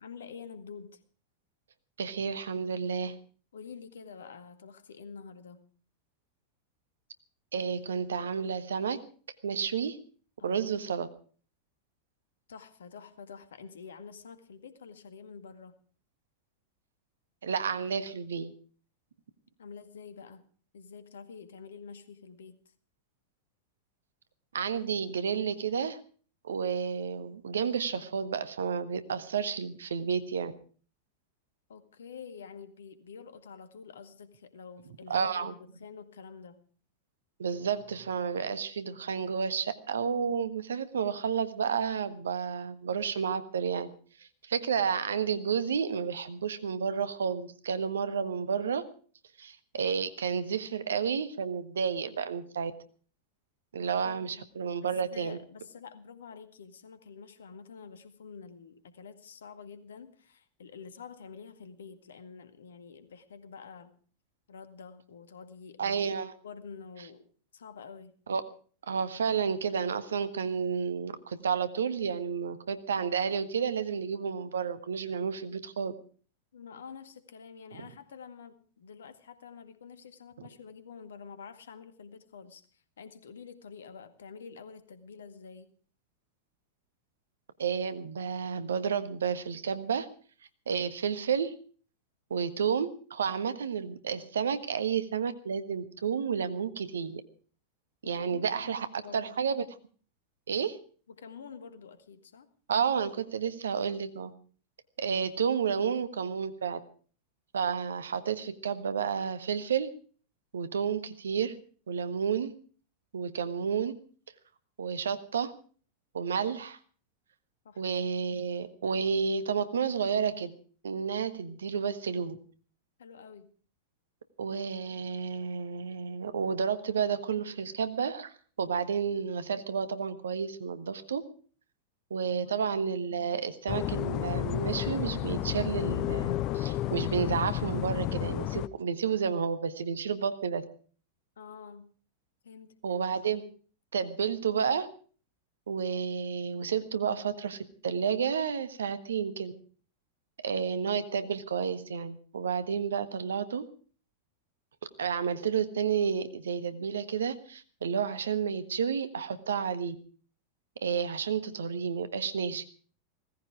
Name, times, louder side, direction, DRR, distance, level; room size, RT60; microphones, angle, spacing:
voice 1, 0.0-1.0 3.5-5.7 10.4-10.6 12.5-15.8 19.6-20.4 20.7-22.6 31.7-36.6 53.8-54.4 54.8-63.9 64.5-66.0 66.4-68.1 76.5-85.7 98.0-99.6 101.2-102.5 117.6-117.8 123.0-123.5 132.3-132.7 141.4-141.9 142.4-142.8, left 6 dB, 65° left, 11 dB, 2.0 m, -48 dB
voice 2, 2.0-3.2 7.5-9.0 9.4-10.0 10.4-11.1 17.4-18.5 24.5-26.0 26.4-30.5 35.1-35.5 37.4-43.9 44.2-48.8 49.4-52.7 53.7-55.4 65.8-66.3 68.3-68.4 68.9-75.9 77.7-77.9 87.6-90.1 90.7-91.6 92.3-97.2 98.0-99.7 100.5-100.8 102.7-104.3 105.0-106.8 107.5-109.9 110.5-111.6 111.9-112.5 113.1-114.0 114.8-115.5 116.1-116.8 117.8-120.5 120.8-122.4 124.4-128.3 128.6-131.2 132.1-140.6 142.8-143.4 143.9-144.9 145.7-149.5 150.4-153.6 155.0-160.0 160.8-162.6, right 6 dB, 65° right, 13 dB, 1.5 m, -31 dB
sound 1, 133.7-138.7, left 14 dB, 40° left, 0.6 m, -31 dB
17.5 x 15.0 x 4.9 m, 0.42 s
figure-of-eight pair, 90°, 0 cm